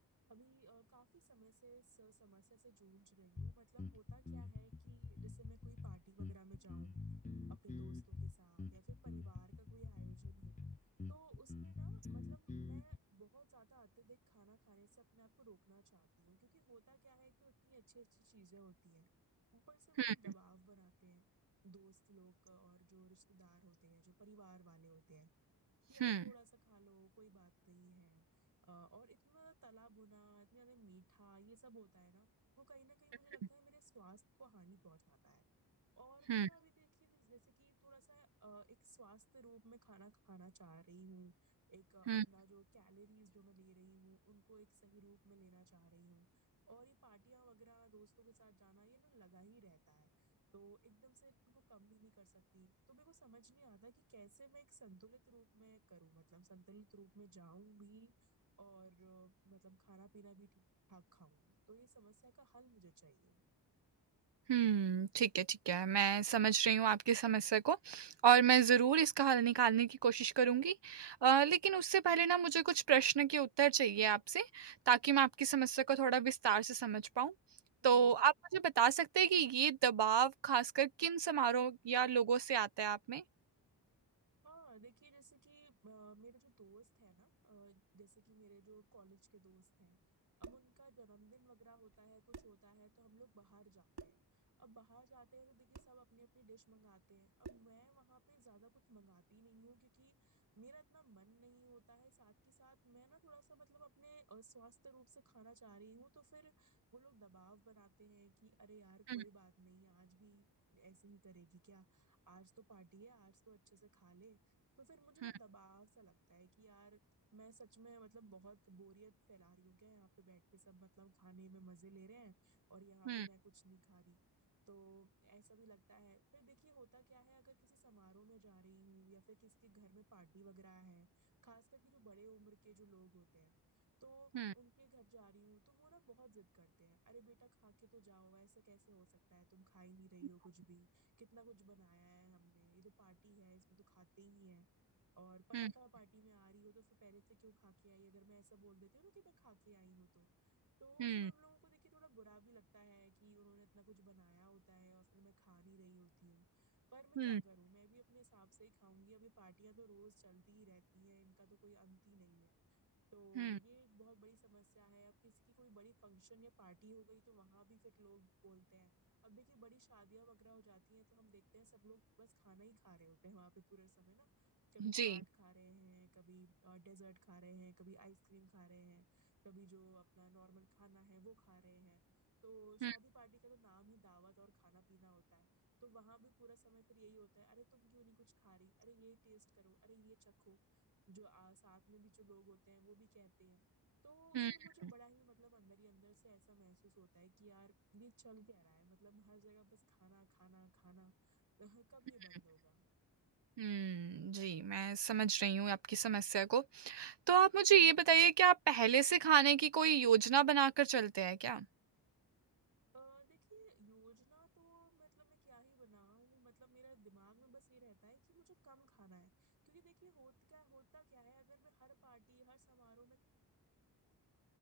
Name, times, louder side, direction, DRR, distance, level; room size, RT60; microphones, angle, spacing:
voice 1, 0.3-7.0 7.5-10.6 11.1-19.1 19.5-21.3 21.6-25.3 25.9-28.3 28.7-32.3 32.6-35.5 36.0-46.3 46.7-50.1 50.5-58.1 58.6-60.6 60.9-63.4 84.4-90.0 90.4-94.2 94.6-110.5 110.7-114.4 114.8-117.0 117.3-124.2 124.7-133.5 134.0-144.7 145.2-150.3 150.8-162.6 163.1-168.9 169.2-174.3 174.7-182.0 182.4-185.5 185.8-190.6 191.1-193.6 194.0-202.9 212.9-223.3, right 4 dB, 50° right, 6.8 m, -62 dB
sound 1, 3.4-13.0, left 3 dB, 20° left, 0.8 m, -48 dB
voice 2, 64.5-77.3 77.8-83.2 109.1-109.2 115.2-115.3 123.1-123.3 134.3-134.5 145.5-145.7 151.0-151.3 157.2-157.4 163.4-163.6 174.8-175.2 182.8-183.0 194.3-194.6 203.6-211.7, right 8 dB, 80° right, 1.1 m, -31 dB
sound 2, 90.4-90.7 91.9-92.0 92.3-92.6 93.9-94.3 95.7-96.0 97.4-97.8, right 4 dB, 65° right, 3.3 m, -53 dB
open air
wide cardioid pair, 90°, 41 cm